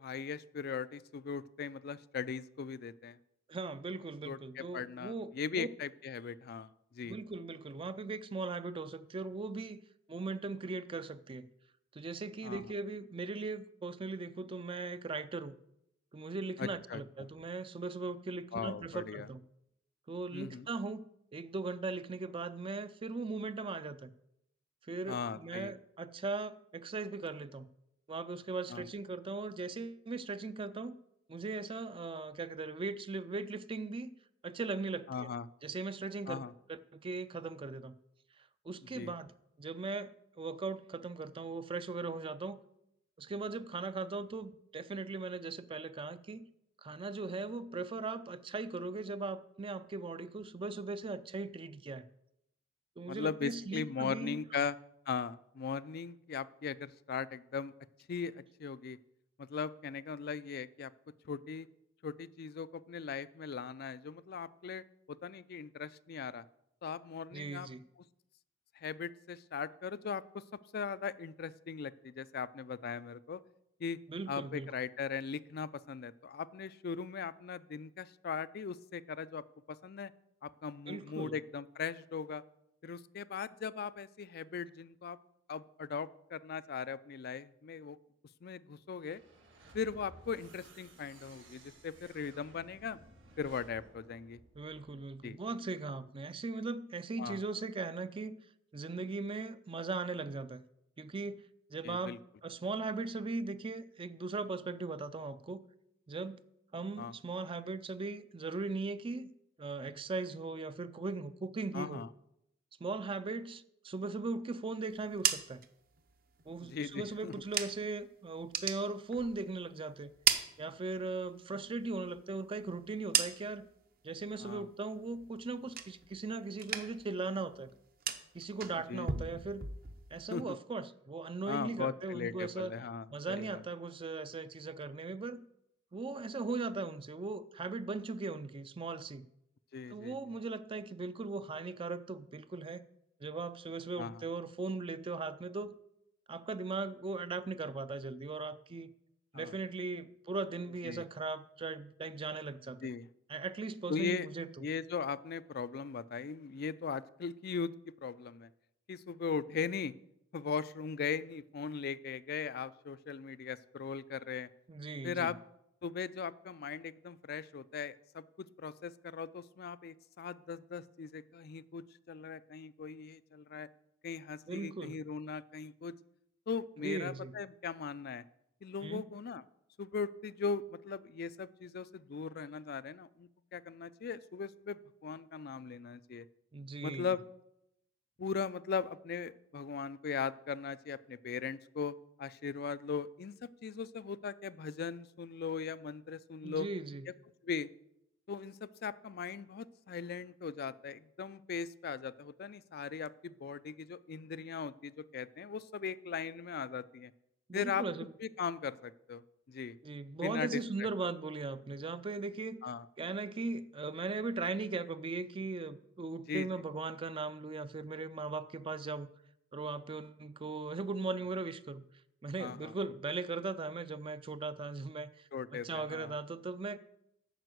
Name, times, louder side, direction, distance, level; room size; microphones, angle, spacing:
voice 1, 0.0-3.2 4.2-6.7 6.9-7.1 12.4-12.6 16.6-17.3 18.5-19.3 20.3-20.7 25.1-25.7 28.7-28.8 35.1-35.5 36.3-36.5 38.9-39.1 53.1-54.8 55.1-57.7 58.1-59.0 59.4-60.9 61.3-61.7 62.0-66.4 66.8-67.7 68.8-70.2 70.7-73.4 73.8-74.0 74.3-80.1 80.4-82.4 82.8-85.2 85.5-88.0 88.4-89.2 89.7-93.0 93.4-94.4 95.2-95.4 97.2-97.4 101.8-102.2 107.0-107.1 111.7-112.1 116.7-117.3 124.4-124.6 128.9-129.3 130.3-130.4 131.5-133.6 139.7-140.2 144.0-144.2 149.3-149.5 150.8-151.1 152.8-153.1 153.9-154.3 154.6-157.7 158.0-158.5 158.9-159.9 160.3-164.5 165.0-165.4 165.8-168.2 168.6-173.7 174.0-175.9 176.5-178.2 178.6-179.4 179.8-186.3 186.8-187.2 188.2-193.3 193.6-196.7 197.4-197.7 198.3-207.1 207.5-207.8 208.2-209.2 209.5-209.8 210.2-210.9 212.6-212.9 216.3-216.5 222.4-222.7 225.3-226.1, left 6 dB, 55° left, 0.4 m, -39 dB
voice 2, 3.5-5.7 7.0-9.8 10.1-11.5 11.9-15.6 16.1-19.4 20.1-21.0 21.3-24.1 24.8-27.7 28.1-30.9 31.3-34.1 34.4-35.3 35.6-38.0 38.6-42.6 43.2-46.4 46.8-52.1 53.0-54.6 67.3-67.8 74.1-74.7 80.9-81.4 94.6-98.4 98.7-100.6 101.0-101.4 101.7-105.7 106.1-106.4 106.7-109.3 109.6-112.0 112.8-115.6 116.5-120.1 120.6-123.7 124.0-127.7 128.3-129.7 130.1-132.7 133.1-135.4 135.9-139.3 139.9-142.8 143.2-145.7 146.3-148.9 149.3-152.8 153.3-154.7 164.7-165.3 174.5-175.0 176.8-177.3 178.8-179.1 186.5-187.2 196.4-197.0 207.5-208.1 209.8-212.6 213.0-219.1 219.5-221.8 222.2-226.8, right 3 dB, 30° right, 0.4 m, -39 dB
sound 1, 89.0-95.2, right 2 dB, 80° right, 2.1 m, -58 dB
sound 2, 114.9-118.0 118.3-119.7 120.0-121.3 121.6-123.8 124.1-124.6 125.0-126.3 126.5-127.2 127.4-130.3, right 8 dB, 50° right, 0.8 m, -37 dB
9.1 x 6.0 x 7.9 m
head